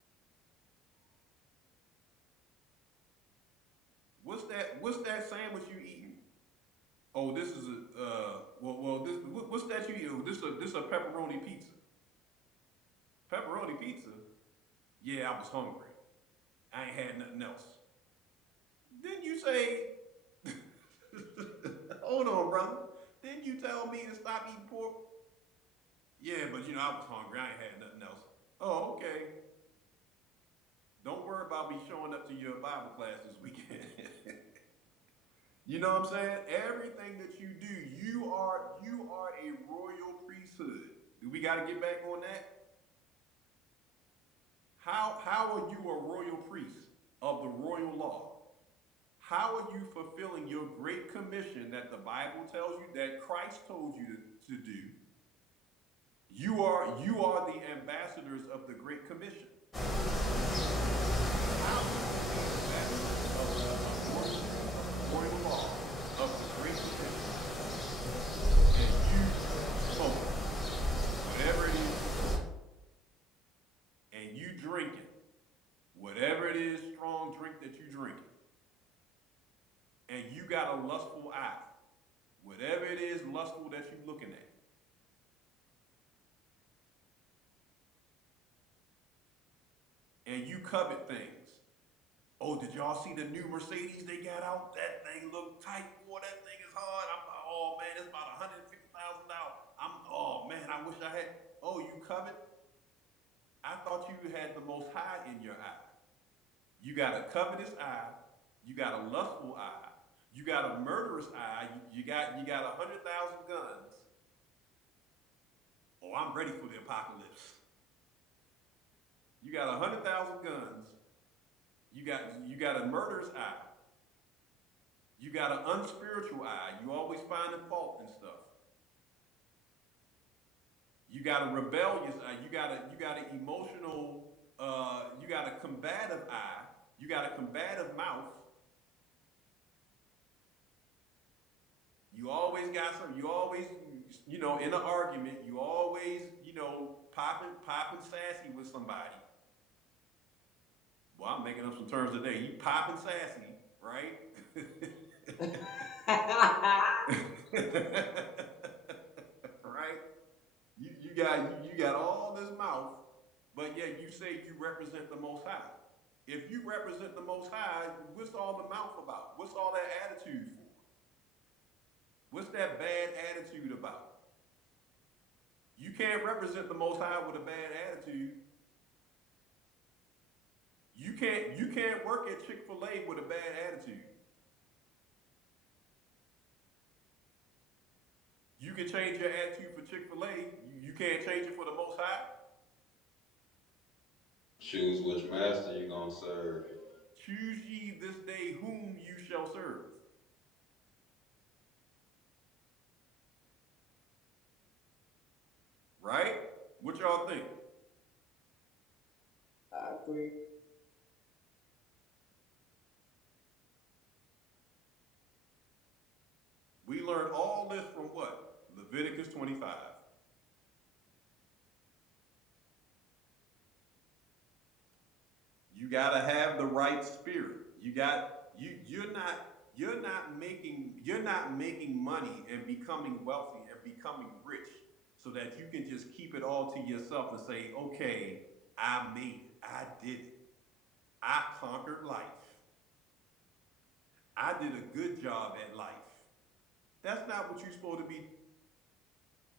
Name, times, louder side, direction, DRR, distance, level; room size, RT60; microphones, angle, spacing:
voice 1, 4.2-6.2 7.1-11.6 13.3-14.2 15.0-15.9 16.7-17.8 18.9-19.9 20.4-20.6 21.0-22.8 23.2-24.9 26.2-28.2 28.6-29.3 31.0-34.3 35.7-40.9 41.2-42.4 44.8-46.9 47.2-48.3 49.2-54.2 54.5-54.9 56.3-59.5 61.5-65.8 66.2-67.3 68.7-70.3 71.2-72.3 74.1-75.1 75.9-78.1 80.1-81.6 82.4-84.4 90.3-91.6 92.4-98.6 98.9-99.5 99.8-101.3 101.6-102.3 103.6-105.8 106.8-108.1 108.6-109.9 110.3-113.9 116.0-117.6 119.4-120.8 121.9-123.7 125.2-128.4 131.1-134.2 134.6-136.7 137.0-138.2 142.1-146.9 147.1-149.2 151.1-153.5 153.8-155.0 155.3-155.6 157.1-159.0 159.6-160.0 160.8-162.9 163.5-165.7 166.3-170.7 172.3-174.0 175.8-178.3 180.9-184.0 188.6-192.2 197.2-199.8 206.0-206.3 206.8-207.4 216.8-218.3 218.7-219.9 225.7-228.2 228.5-229.4 229.7-234.8 235.2-238.4 238.8-240.2 241.2-242.5 244.4-246.0 247.0-248.2, right 7 dB, 80° right, 6 dB, 0.4 m, -38 dB
sound 1, 59.7-72.4, equal, 20° left, 0.7 m, -32 dB
voice 2, 155.4-157.1 209.7-210.3, left 4 dB, 50° left, 4 dB, 0.3 m, -30 dB
voice 3, 194.6-196.9, left 2 dB, 75° left, -3 dB, 1.0 m, -36 dB
3.3 x 2.2 x 2.7 m, 0.95 s
cardioid pair, 115°, 0 cm